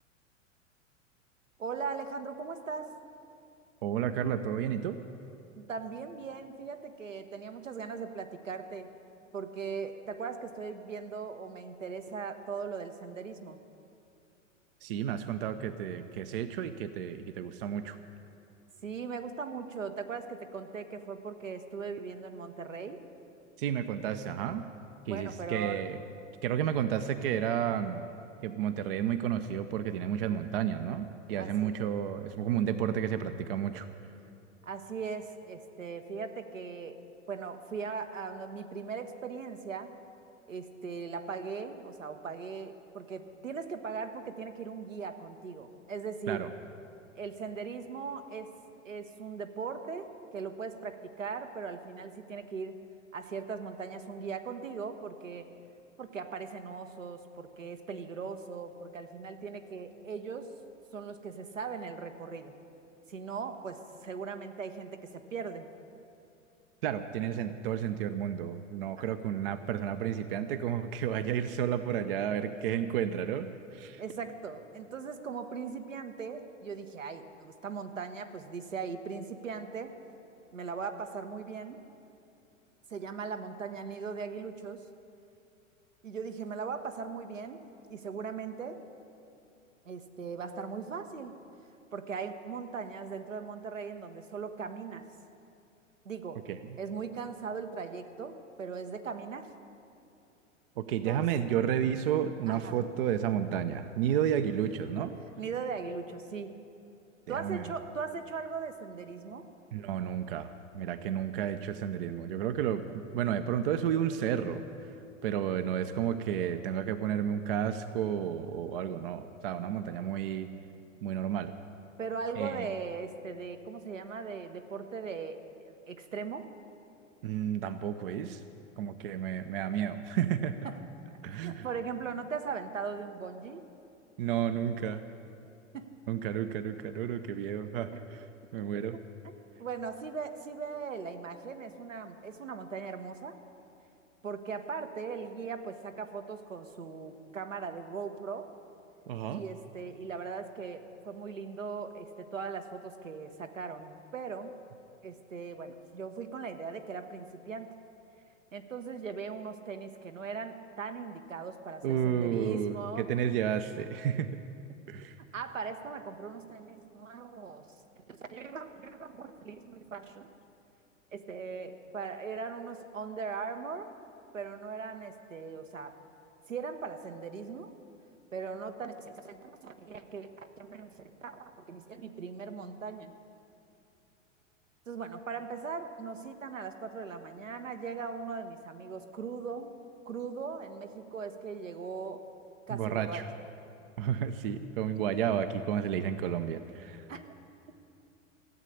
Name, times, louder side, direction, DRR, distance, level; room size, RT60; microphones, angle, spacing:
voice 1, 1.6-2.9 5.6-8.9 9.3-13.6 18.8-23.0 25.0-25.8 31.4-31.8 34.6-37.0 37.3-39.9 40.5-46.5 47.2-48.5 48.8-52.8 53.1-55.5 56.0-60.5 60.9-62.6 63.1-65.7 69.0-69.1 74.0-79.9 80.5-81.8 82.9-84.9 86.0-87.6 87.9-88.8 89.8-91.4 91.9-95.0 96.0-96.5 96.8-99.5 100.9-101.3 102.5-102.8 105.4-106.5 107.3-109.5 122.0-125.4 125.7-126.5 130.6-130.8 131.1-133.6 135.7-136.0 137.2-137.3 137.9-138.0 139.6-143.4 144.2-148.5 149.3-154.6 155.0-157.7 158.5-163.1 165.3-167.7 168.1-170.3 171.1-173.9 174.3-176.0 176.5-177.7 178.3-183.1 184.9-189.8 190.1-192.3 192.7-193.3 197.1-197.2, right 5 dB, 75° right, 7 dB, 1.1 m, -39 dB
voice 2, 3.8-5.0 14.8-18.0 23.6-24.6 25.1-26.0 26.4-28.0 28.4-33.9 46.3-46.5 66.8-74.0 96.5-96.6 100.8-105.1 107.3-107.7 109.7-110.5 110.7-112.8 113.1-114.6 115.2-120.5 121.0-121.5 122.4-122.7 127.2-128.4 128.8-130.7 131.2-131.7 134.2-135.0 136.1-138.2 138.5-139.0 149.1-149.4 161.8-164.4 164.9-165.2 192.7-193.2 194.0-197.0, right 9 dB, 45° right, 11 dB, 0.6 m, -31 dB
15.0 x 8.3 x 10.0 m, 2.7 s
figure-of-eight pair, 95°, 39 cm